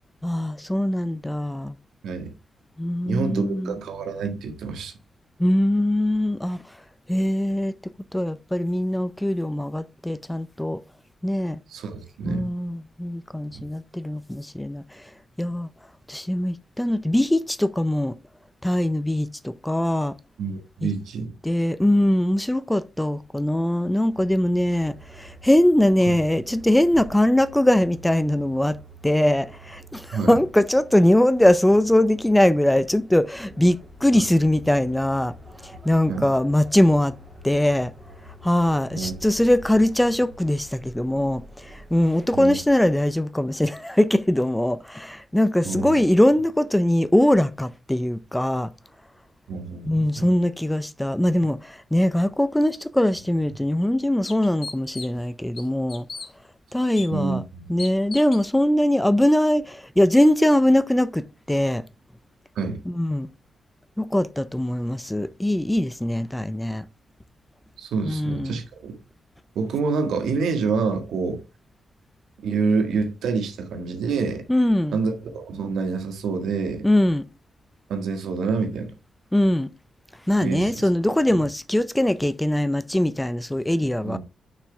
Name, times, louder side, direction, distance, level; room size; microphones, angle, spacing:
voice 1, 0.2-1.8 2.8-3.8 5.4-6.8 7.1-7.7 8.1-10.8 11.2-11.6 12.2-15.1 15.4-15.7 16.1-18.2 18.6-20.1 20.8-20.9 21.4-28.8 29.0-35.3 35.6-37.2 37.4-37.9 38.2-48.7 49.9-56.1 56.7-57.4 57.7-61.8 62.9-63.3 64.0-66.9 68.0-68.6 74.5-75.0 76.8-77.2 79.3-79.7 80.3-84.2, left 1 dB, 5° left, 0.4 m, -21 dB
voice 2, 3.0-4.9 11.7-12.5 13.5-13.6 20.4-21.3 30.1-30.3 34.1-34.2 36.1-36.3 38.9-39.1 42.3-42.5 45.6-46.0 49.5-50.3 57.1-57.6 62.5-62.8 67.8-69.0 69.5-71.4 72.4-74.4 74.9-76.9 77.9-78.9 80.4-80.9 84.0-84.2, right 4 dB, 85° right, 1.7 m, -27 dB
sound 1, 24.1-42.9, equal, 15° right, 2.3 m, -46 dB
sound 2, 53.2-53.3 53.8-53.9 54.2-55.2 55.6-56.3 57.0-57.1 57.8-58.5, left 4 dB, 40° left, 1.5 m, -36 dB
6.6 x 6.3 x 3.4 m
cardioid pair, 135°, 0 cm